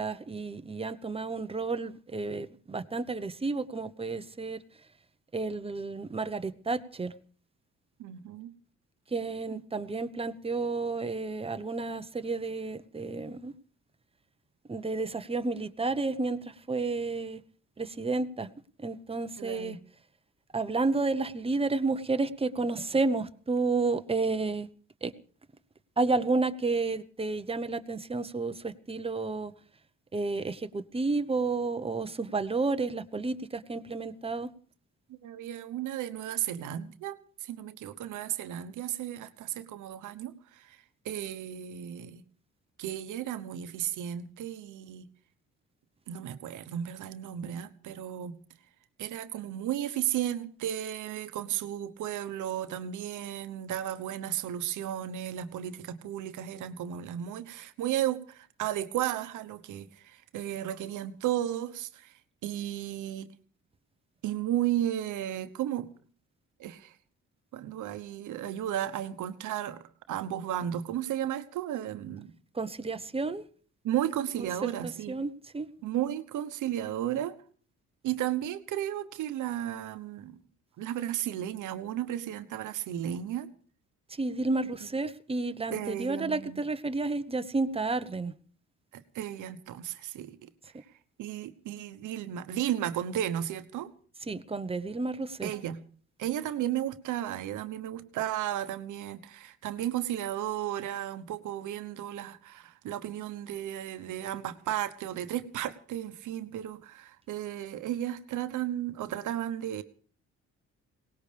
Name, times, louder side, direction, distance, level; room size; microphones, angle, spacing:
voice 1, 0.0-4.6 5.3-7.1 9.1-13.5 14.7-17.4 17.8-18.5 18.8-19.8 20.5-24.7 25.0-25.1 26.0-29.5 30.1-34.5 72.5-73.4 74.4-74.5 74.8-75.7 84.1-88.3 94.2-95.5, right 3 dB, 20° right, 1.0 m, -31 dB
voice 2, 8.0-8.6 9.5-9.6 19.4-19.8 35.1-40.8 41.0-42.2 42.8-45.1 46.1-48.4 49.0-62.1 62.4-63.3 64.2-65.9 66.6-66.9 67.5-72.3 73.8-75.1 75.8-77.4 78.0-80.4 80.8-83.5 85.7-86.6 88.9-90.5 91.2-93.9 95.4-95.8 96.2-109.8, right 11 dB, 80° right, 1.1 m, -34 dB
22.5 x 18.5 x 3.4 m
cardioid pair, 90°, 30 cm